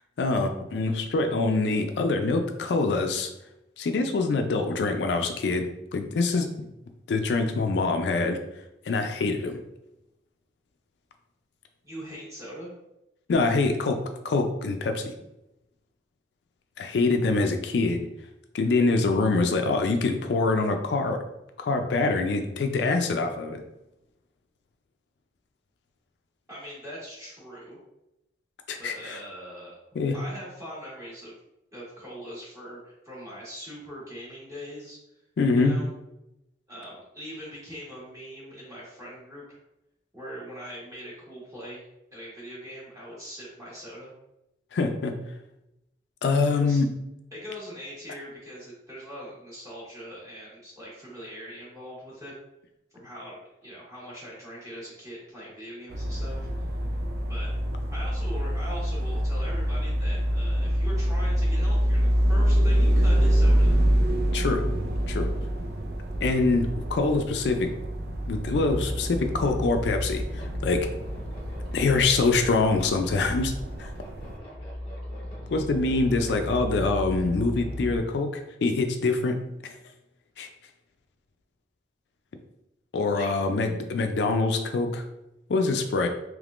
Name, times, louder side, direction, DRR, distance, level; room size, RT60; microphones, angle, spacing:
voice 1, 0.2-3.3 3.8-6.7 7.1-8.4 8.9-9.6 13.3-14.0 14.2-15.1 16.8-18.1 18.5-21.2 21.6-23.6 28.7-29.2 30.0-30.2 35.4-35.8 44.7-45.1 46.2-46.9 64.3-64.6 65.1-65.3 66.2-67.7 68.3-70.9 71.7-73.5 73.8-73.9 75.5-79.4 79.6-79.8 80.4-80.5 82.9-85.0 85.5-86.1, left 3 dB, 70° left, 6 dB, 0.4 m, -25 dB
voice 2, 11.8-12.7 26.5-27.8 28.8-29.8 30.1-31.3 31.7-35.0 35.5-35.9 36.7-39.6 40.1-41.8 42.1-44.1 46.6-46.8 47.3-52.3 52.9-56.5 57.3-57.5 57.9-63.7 83.1-83.3, equal, 20° right, -7 dB, 1.4 m, -41 dB
sound 1, 55.9-74.4, equal, 60° right, 0.4 m, -26 dB
sound 2, 68.2-78.0, left 1 dB, 30° left, 0.8 m, -36 dB
3.4 x 3.1 x 2.4 m, 0.88 s
head